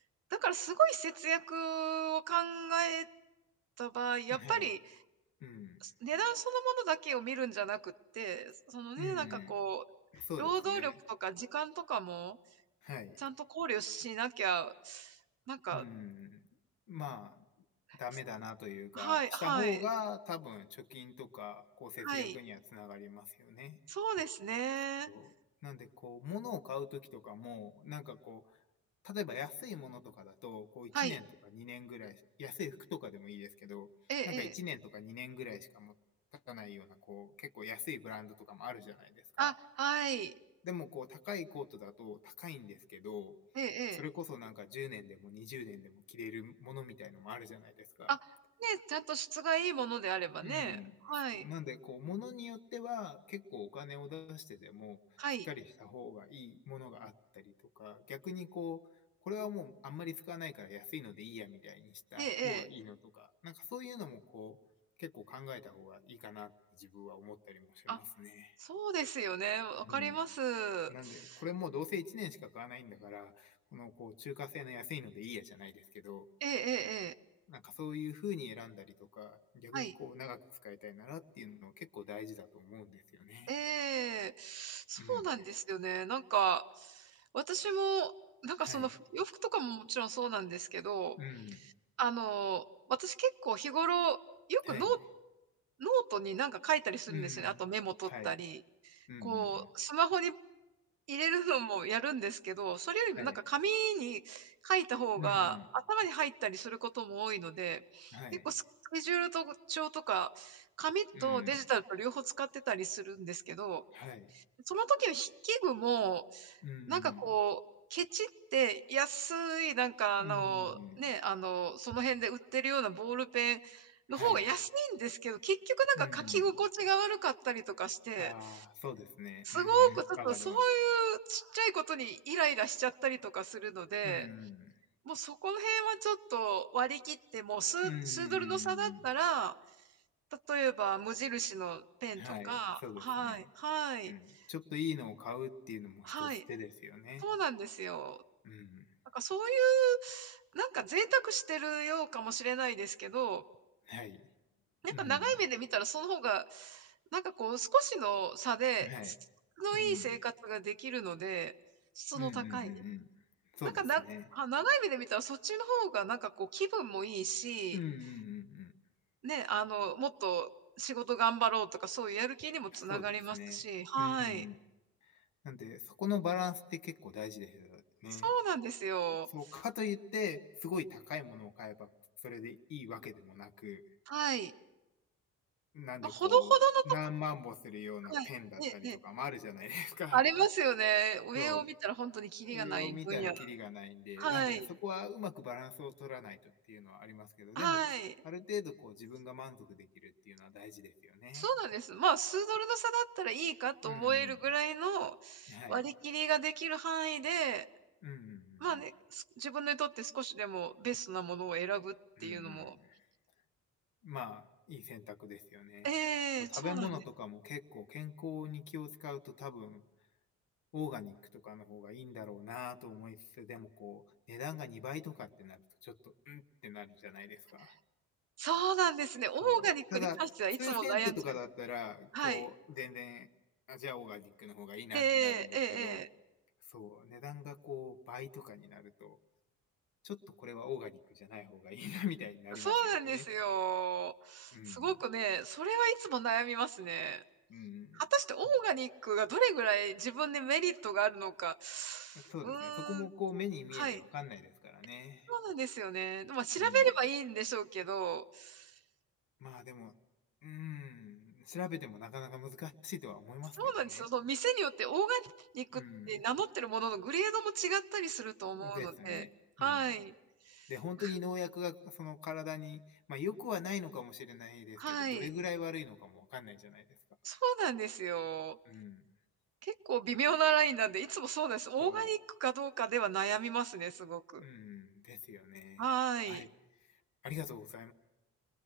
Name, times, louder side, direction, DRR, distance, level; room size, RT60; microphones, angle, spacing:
voice 1, 0.3-3.1 3.8-4.8 5.8-9.8 10.4-12.4 13.2-15.2 15.5-15.8 18.9-19.8 22.0-22.4 23.9-25.1 30.9-31.2 34.1-34.5 39.4-40.3 43.6-44.0 48.1-48.2 48.6-50.8 51.0-51.4 55.2-55.5 62.2-62.6 67.9-68.0 68.6-71.4 76.4-77.1 79.7-79.9 83.5-88.1 88.4-91.2 92.0-94.2 94.5-95.0 95.8-100.4 101.1-108.2 108.4-108.6 108.9-113.8 114.3-116.6 116.9-117.6 117.9-128.6 129.4-134.3 135.1-139.5 140.3-144.1 146.0-146.4 147.2-148.2 149.1-153.4 154.8-159.1 159.6-161.5 162.0-162.8 163.8-164.0 164.3-167.8 169.2-170.5 170.8-174.4 178.1-179.3 184.1-184.5 186.1-186.8 188.1-188.3 188.6-189.0 190.1-193.3 194.2-194.7 197.5-198.1 201.3-207.6 208.6-211.9 212.2-212.8 215.8-217.0 228.4-231.2 232.1-232.4 234.9-236.1 242.6-247.2 247.9-253.0 253.7-254.0 255.3-258.7 263.6-265.3 265.5-269.2 269.6-270.1 270.5-270.7 274.8-275.3 277.2-278.6 279.6-284.4 285.8-286.4, right 9 dB, 55° right, 13 dB, 1.0 m, -33 dB
voice 2, 4.3-4.7 5.4-5.8 9.0-9.5 10.1-11.0 12.8-13.2 15.7-16.4 16.9-17.4 18.0-23.8 25.1-25.3 25.6-28.6 29.0-33.9 34.2-35.9 36.3-39.5 40.6-43.3 43.9-48.1 50.4-50.9 51.3-55.0 55.4-58.8 59.2-64.6 65.0-66.5 66.8-68.6 69.8-70.2 70.9-76.3 77.5-83.6 85.0-85.4 88.6-88.9 91.2-91.7 94.6-94.9 97.1-97.6 98.0-98.4 99.1-99.7 103.2-103.4 105.2-105.6 108.1-108.5 111.1-111.6 113.9-114.3 116.6-117.2 120.2-121.0 124.1-124.4 126.0-126.5 128.2-130.6 134.0-134.7 137.8-139.0 142.1-143.5 144.1-147.3 148.4-148.9 153.9-154.2 154.9-155.3 158.8-159.1 159.7-160.2 162.1-163.1 163.5-164.2 167.7-168.7 172.7-173.6 174.0-174.6 175.0-178.3 179.3-181.9 182.2-183.8 185.7-186.5 186.9-190.2 191.3-191.6 192.4-197.8 198.2-201.5 203.8-204.4 205.5-205.8 208.0-208.8 212.2-213.0 214.0-215.9 216.4-219.8 220.7-224.0 224.3-227.7 229.4-230.2 230.6-233.3 233.7-236.0 236.7-239.2 240.0-243.2 244.5-244.9 247.5-248.0 252.1-255.3 256.6-256.8 259.4-259.9 260.4-264.1 265.7-266.2 268.5-269.3 269.6-269.8 270.7-276.8 278.6-279.0 281.8-282.1 284.3-286.0 286.2-286.5 286.9-287.9, left 8 dB, 75° left, 8 dB, 1.5 m, -43 dB
29.5 x 21.0 x 6.4 m, 0.98 s
cardioid pair, 90°, 30 cm